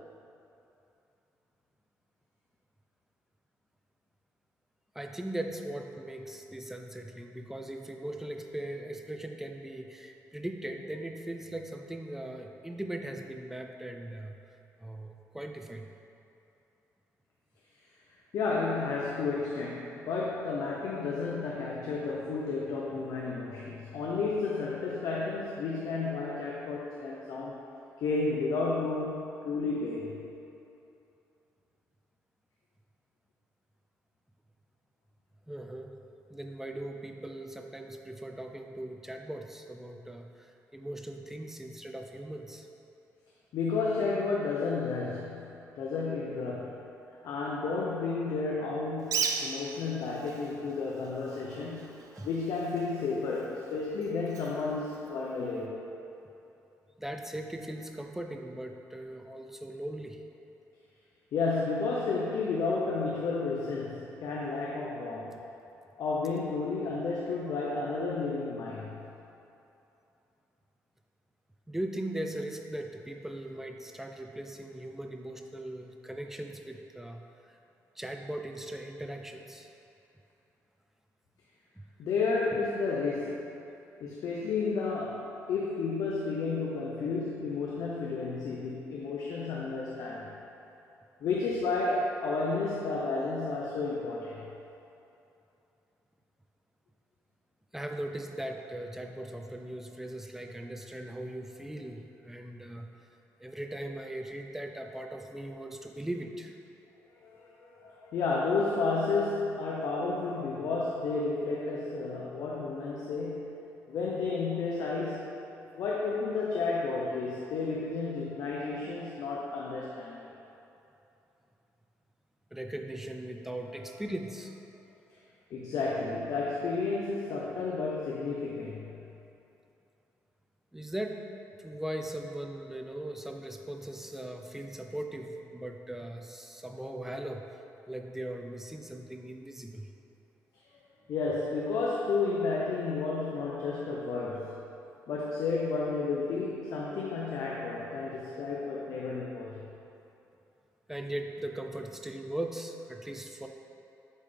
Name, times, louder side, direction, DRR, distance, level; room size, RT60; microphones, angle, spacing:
voice 1, 4.9-14.4 14.8-15.9 35.5-36.0 36.3-42.7 52.2-52.3 57.0-60.2 71.7-77.2 77.5-77.6 78.0-79.7 81.8-81.9 97.7-102.9 103.4-106.5 122.5-124.5 130.7-131.3 131.6-137.6 137.9-139.9 150.9-153.5, right 1 dB, 5° right, 3 dB, 0.5 m, -39 dB
voice 2, 18.3-27.6 28.0-30.2 43.5-46.8 47.2-52.0 52.2-55.9 61.3-65.4 66.0-69.0 82.0-83.6 84.0-90.3 91.2-94.5 107.2-113.5 113.9-115.4 115.8-120.3 125.1-125.2 125.5-129.0 141.1-144.5 145.1-149.7, left 4 dB, 75° left, -3 dB, 0.6 m, -32 dB
Bird, 49.0-55.7, right 6 dB, 70° right, 0.5 m, -39 dB
8.0 x 3.7 x 3.4 m, 2.9 s
cardioid pair, 80°, 6 cm